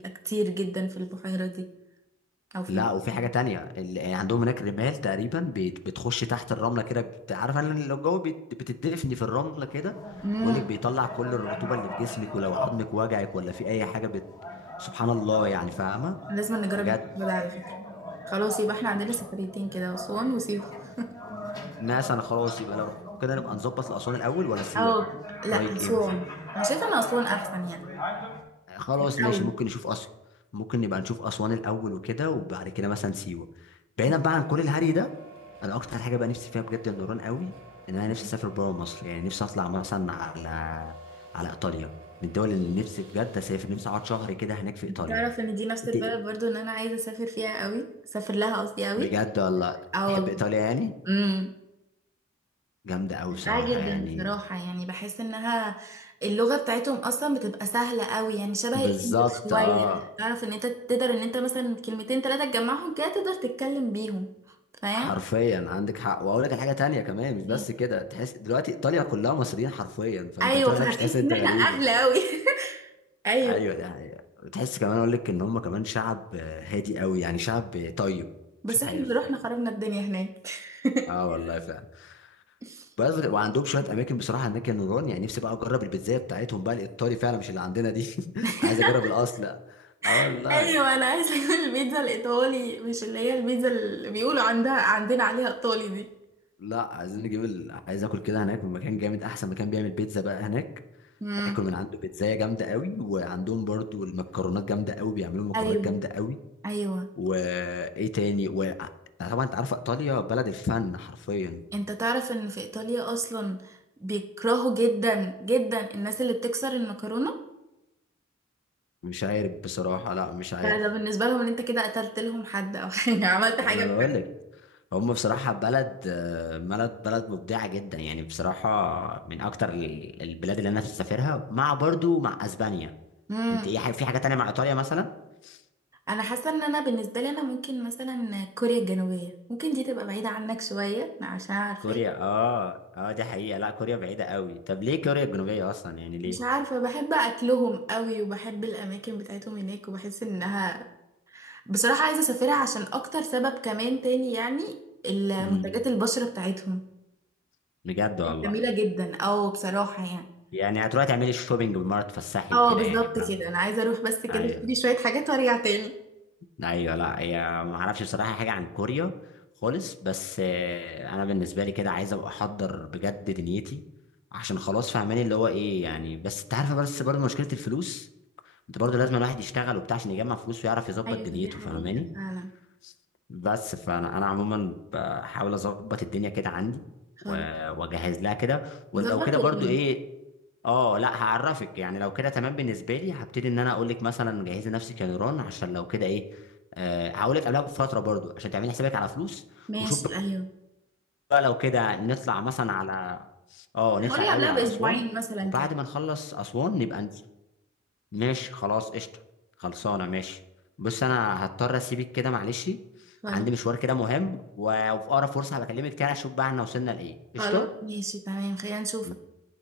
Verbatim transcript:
كتير جدا في البحيرة دي او في لا، وفي حاجة ال- تانية، ال- يعني عندهم هناك رمال تقريبا بت- بتخش تحت الرملة كده، بت- عارف انا لو الجو بت- بتدفني في الرملة كده. بيقول لك امم. بيطلع كل الرطوبة اللي في جسمك، ولو عظمك وجعك ولا في اي حاجة بت... سبحان الله يعني، فاهمة؟ لازم نجرب بجد. الموضوع ده على فكرة. خلاص يبقى احنا عندنا سفريتين كده، أسوان وسيوة. ناس انا خلاص، يبقى لو كده نبقى نظبط الأسوان الأول ولا سيوة؟ اه لا، رأيك ايه مثلا؟ أسوان انا شايفة ان أسوان احسن يعني. خلاص ماشي، الاول. ممكن نشوف أسوان. ممكن نبقى نشوف أسوان الأول وكده، وبعد كده مثلا سيوة. بعيدا بقى عن كل الهري ده، انا اكتر حاجه بقى نفسي فيها بجد يا نوران قوي، ان انا نفسي اسافر بره مصر. يعني نفسي اطلع مثلا على على ايطاليا. من الدول اللي نفسي بجد اسافر، نفسي اقعد شهر كده هناك في ايطاليا. تعرف ان دي نفس انت البلد برضو ان انا عايزة اسافر فيها قوي، اسافر لها قصدي قوي. بجد والله اه تحب والله. ايطاليا يعني؟ امم. جامده قوي بحبها بصراحه جدا يعني. بصراحة، يعني بحس انها اللغة بتاعتهم اصلا بتبقى سهلة قوي، يعني شبه الانجليش بالظبط شوية، اه. تعرف ان انت تقدر ان انت مثلا كلمتين ثلاثة تجمعهم كده تقدر تتكلم بيهم. فاهم؟ حرفيا عندك حق، واقول لك الحاجه تانية كمان، مش بس كده، تحس دلوقتي ايطاليا كلها مصريين حرفيا، فانت ايوه، هتروح هناك مش تحس فهتحس ان انت احنا غريب. اهل قوي. ايوه. ايوه ده حقيقة. تحس كمان، اقول لك ان هم كمان شعب هادي قوي، يعني شعب طيب مش بس احنا اللي عارف. رحنا خربنا الدنيا هناك. اه والله فعلا. بس وعندهم شويه اماكن بصراحه هناك يا نوران، يعني نفسي بقى اجرب البيتزا بتاعتهم بقى الايطالي فعلا، مش اللي عندنا دي. عايز اجرب الاصل. اه والله. ايوه، انا عايزه اكل البيتزا الايطالي، مش اللي هي البيتزا اللي بيقولوا عندها عندنا عليها ايطالي دي. لا عايزين نجيب ال... عايز اكل كده هناك من مكان جامد، احسن مكان بيعمل بيتزا بقى هناك. اكل من امم. عنده بيتزايه جامده قوي، وعندهم برضو المكرونات جامده قوي، بيعملوا مكرونات ايوه. جامده قوي. ايوه. وايه تاني و... طبعا انت عارف ايطاليا بلد الفن حرفيا. انت تعرف ان في ايطاليا اصلا بيكرهوا جدا جدا الناس اللي بتكسر المكرونه. مش عارف بصراحه، لا مش ده ده عارف. بالنسبه لهم ان انت كده قتلت لهم حد او حاجه، عملت حاجه انا بقول بجد. لك، هم بصراحه بلد آه، بلد بلد مبدعه جدا يعني بصراحه، من اكتر ال- البلاد اللي انا نفسي اسافرها، مع برضو مع اسبانيا. انت ايه امم. ح- في حاجه تانية مع ايطاليا مثلا؟ انا حاسه ان انا بالنسبه لي انا ممكن مثلا كوريا الجنوبيه، ممكن دي تبقى بعيده عنك شويه عشان عارفه. كوريا اه اه دي حقيقه، لا كوريا بعيده قوي. طب ليه كوريا الجنوبيه اصلا يعني مش ليه؟ عارفة، بحب أكلهم قوي وبحب الأماكن بتاعتهم هناك وبحس إنها بصراحة عايزة أسافرها عشان أكتر سبب كمان تاني يعني المنتجات امم. البشرة بتاعتهم بجد والله. جميلة جدا، أو بصراحة يعني. يعني هتروحي تعملي شوبينج بالمره، تفسحي اه وكده يعني، بالظبط كده، فاهم؟ أنا عايزة أروح بس كده أشتري ايوه. شوية حاجات وأرجع تاني. ايوه لا هي ما اعرفش بصراحه حاجه عن كوريا خالص، بس آه، انا بالنسبه لي كده عايز ابقى احضر بجد دنيتي، عشان خلاص فاهماني اللي هو ايه يعني. بس انت عارفه، بس برضه مشكله الفلوس، انت برضه لازم الواحد يشتغل وبتاع عشان يجمع فلوس ويعرف يظبط أيوة دي دنيته، حقيقة فاهماني؟ فعلا. بس فانا انا عموما بحاول اظبط الدنيا كده عندي، خلاص و- واجهز لها كده، ولو نظبط كده برضو كلامنا. ايه. اه لا هعرفك يعني، لو كده تمام بالنسبه لي هبتدي ان انا اقول لك مثلا جهزي نفسك يا نوران، عشان لو كده ايه. آه هقول لك قبلها بفتره برضو عشان تعملي حسابك على فلوس. وشوف ماشي أيوه. بقى لو كده نطلع مثلا على، اه نطلع قولي الاول قبلها على اسوان، بأسبوعين مثلا وبعد كده. ما نخلص اسوان نبقى ننزل. ماشي خلاص قشطة. خلصانة ماشي. بص أنا هضطر أسيبك كده معلش، عندي خلاص. مشوار كده مهم، و- وفي أقرب فرصة هبكلمك تاني أشوف بقى احنا وصلنا لإيه. خلاص قشطة. ماشي تمام، خلينا نشوف.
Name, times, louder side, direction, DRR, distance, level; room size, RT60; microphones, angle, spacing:
voice 1, 0.0-1.7 2.5-2.8 3.1-3.3 10.2-10.7 16.3-17.5 18.3-20.7 21.0-21.1 24.7-25.1 25.4-26.3 26.5-27.8 29.2-29.5 45.1-47.9 48.1-49.1 49.9-50.3 51.1-51.5 53.4-64.3 64.8-65.1 67.4-67.6 70.4-72.9 73.2-73.6 78.6-81.1 82.6-82.8 88.4-89.1 90.0-96.1 101.2-101.6 105.5-106.0 106.6-107.1 111.7-113.6 114.0-117.4 120.6-124.1 133.3-133.7 136.1-142.0 146.2-150.8 151.3-154.7 155.0-156.8 158.2-160.3 162.5-165.9 181.1-182.5 187.2-187.6 189.0-189.7 199.7-200.4 204.0-205.7 213.2-213.5 217.4-219.1, right 2 dB, 15° right, 7 dB, 0.4 m, -27 dB
voice 2, 2.7-8.3 8.7-9.9 10.4-14.2 14.8-16.2 16.7-17.0 21.8-22.9 23.2-24.9 25.5-26.0 28.7-30.1 30.5-33.5 34.0-35.1 35.6-37.5 37.9-40.9 41.3-41.9 42.2-45.2 45.9-46.1 49.0-49.8 50.1-51.0 52.8-54.3 58.7-60.0 64.9-71.8 73.4-78.3 78.8-79.1 81.1-82.2 83.0-89.6 90.0-90.7 96.6-100.6 101.5-106.4 107.2-108.9 109.2-111.6 119.0-120.8 123.6-124.2 124.9-132.9 133.5-135.1 135.4-135.6 141.8-146.4 155.4-155.7 157.8-158.5 160.5-163.4 164.3-164.6 166.6-169.1 169.6-173.8 174.3-178.1 178.7-182.1 182.8-182.9 183.3-186.8 187.3-190.0 190.6-196.2 196.8-199.4 199.8-200.1 201.3-203.3 203.7-205.0 205.4-207.1 208.1-209.1 209.6-210.4 210.8-212.8 213.3-217.7 219.1-219.2, left 5 dB, 60° left, 12 dB, 0.4 m, -28 dB
sound 1, 9.7-28.4, left 2 dB, 20° left, 0.7 m, -38 dB
sound 2, 34.2-44.3, right 2 dB, 75° right, 2.0 m, -48 dB
8.8 x 6.2 x 2.8 m, 0.95 s
head